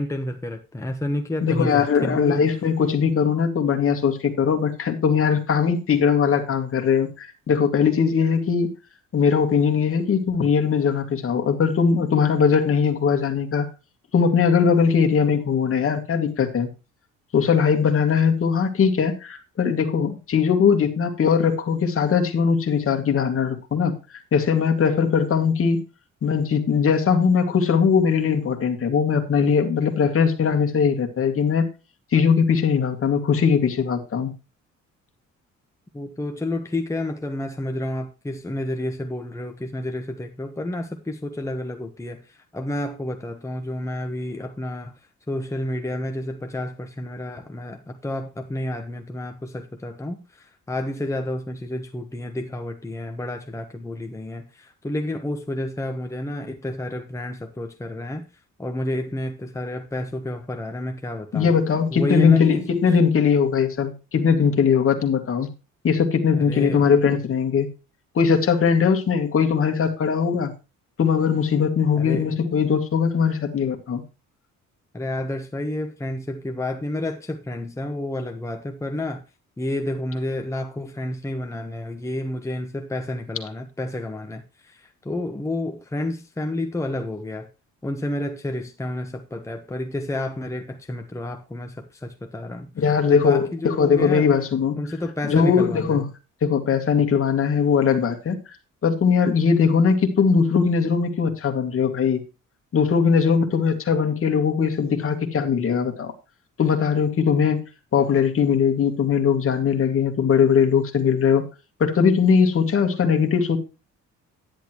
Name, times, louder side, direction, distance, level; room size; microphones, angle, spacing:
voice 1, 0.0-2.4 35.9-44.9 45.3-58.2 58.6-61.5 61.9-62.6 66.3-66.9 72.0-72.3 74.9-79.2 79.6-87.5 87.8-92.7 93.1-94.3 94.7-96.0, left 1 dB, 10° left, 1.1 m, -30 dB
voice 2, 1.4-8.7 9.1-13.7 14.1-16.7 17.3-24.0 24.3-25.8 26.2-31.7 32.1-34.3 61.3-65.5 65.8-67.7 68.1-70.5 71.0-74.0 92.8-94.8 95.2-96.0 96.4-98.6 98.8-102.2 102.7-106.1 106.6-107.6 107.9-111.5 111.8-113.6, left 6 dB, 45° left, 2.1 m, -20 dB
10.5 x 10.5 x 3.0 m
cardioid pair, 125°, 30 cm